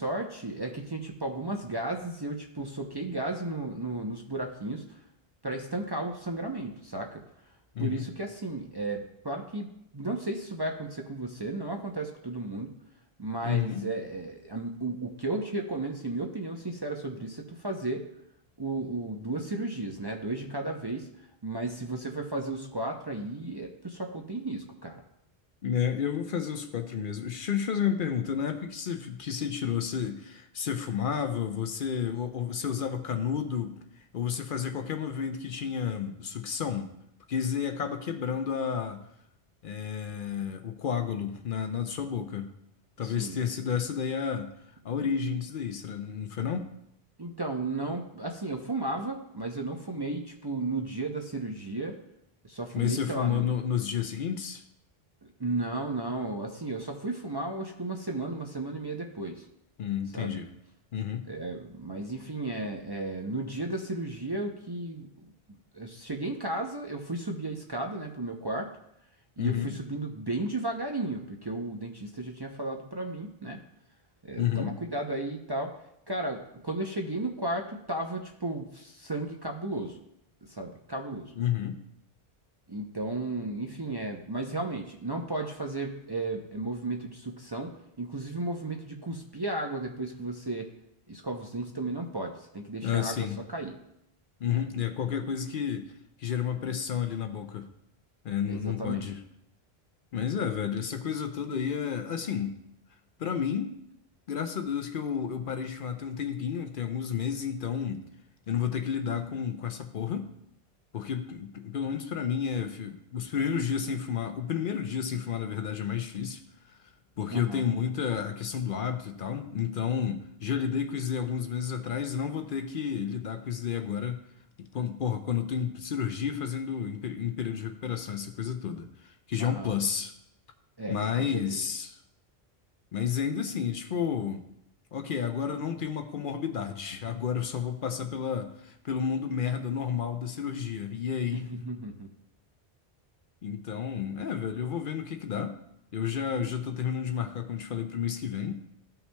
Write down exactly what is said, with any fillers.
sorte é que tinha, tipo, algumas gases e eu, tipo, soquei gás no, no, nos buraquinhos para estancar o sangramento, saca? Por uhum. isso que, assim, é claro que não sei se isso vai acontecer com você, não acontece com todo mundo, mas uhum. é, é, o, o que eu te recomendo, assim, minha opinião sincera sobre isso é tu fazer o, o, duas cirurgias, né? Dois de cada vez, mas se você for fazer os quatro aí, é por sua conta em risco, cara. É, eu vou fazer os quatro mesmo. Deixa eu te fazer uma pergunta. Na época que você, que você tirou, você, você fumava, você, ou, ou você usava canudo, ou você fazia qualquer movimento que tinha sucção? Porque isso aí acaba quebrando a, é, o coágulo na, na sua boca. Talvez Sim. tenha sido essa daí a, a origem disso daí, será? Não foi não? Então, não... Assim, eu fumava, mas eu não fumei, tipo, no dia da cirurgia. Eu só fumei, mas você fumou no, nos dias seguintes? Não, não. Assim, eu só fui fumar, acho que uma semana, uma semana e meia depois. Hum, entendi. Uhum. É, mas, enfim, é, é, no dia da cirurgia, o que... Eu cheguei em casa, eu fui subir a escada, né, pro meu quarto, e uhum. eu fui subindo bem devagarinho, porque o dentista já tinha falado pra mim, né, é, uhum. toma cuidado aí e tal. Cara, quando eu cheguei no quarto, tava, tipo, sangue cabuloso, sabe, cabuloso. Uhum. Então, enfim, é, mas realmente, não pode fazer é, é, movimento de sucção, inclusive o movimento de cuspir a água depois que você escova os dentes também não pode, você tem que deixar ah, a água sim. só cair. Uhum. É qualquer coisa que, que gera uma pressão ali na boca. É, não, não pode. Mas é, velho, essa coisa toda aí é, assim, pra mim, graças a Deus que eu, eu parei de fumar tem um tempinho, tem alguns meses, então eu não vou ter que lidar com, com essa porra. Porque, pelo menos pra mim, é os primeiros dias sem fumar, o primeiro dia sem fumar, na verdade, é mais difícil. Porque uhum. eu tenho muita a questão do hábito e tal. Então, já lidei com isso aí alguns meses atrás e não vou ter que lidar com isso aí agora. Quando, porra, quando eu tô em cirurgia, fazendo em, em período de recuperação, essa coisa toda. Que já é um plus. É, mas... Mas ainda assim, tipo... Ok, agora eu não tenho uma comorbidade. Agora eu só vou passar pela, pelo mundo merda normal da cirurgia. E aí? Então, é, velho, eu vou vendo o que que dá. Eu já, eu já tô terminando de marcar, como te falei, pro mês que vem.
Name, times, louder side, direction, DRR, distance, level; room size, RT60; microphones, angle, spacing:
voice 1, 0.0-5.0 5.4-7.2 7.8-12.8 13.2-18.1 18.6-21.1 21.4-25.0 43.0-43.4 47.2-52.0 52.4-53.5 55.2-59.4 60.1-60.4 61.3-65.3 65.7-68.7 69.4-73.6 74.2-75.8 76.1-80.0 80.4-81.3 82.7-90.7 91.1-93.8 94.5-94.6 98.5-99.1 117.3-117.6 129.4-129.8 130.8-131.2 141.3-142.1 146.4-146.5, right 2 dB, 30° right, 1 dB, 0.5 m, -34 dB
voice 2, 7.7-8.1 13.4-13.9 25.6-33.8 34.1-36.9 37.3-39.0 39.6-42.5 43.0-44.5 44.8-46.7 52.7-54.6 59.8-60.5 60.9-61.3 69.4-69.7 74.4-74.8 81.4-81.8 92.8-93.4 94.4-95.9 96.2-97.7 98.2-99.2 100.1-102.6 103.2-103.8 104.3-108.0 108.5-110.3 110.9-116.4 117.2-124.2 124.6-130.1 130.9-132.0 132.9-134.4 134.9-141.5 143.4-145.5 145.9-148.5, left 8 dB, 60° left, 7 dB, 0.7 m, -31 dB
14.0 x 5.6 x 2.2 m, 0.79 s
omnidirectional pair, 1.0 m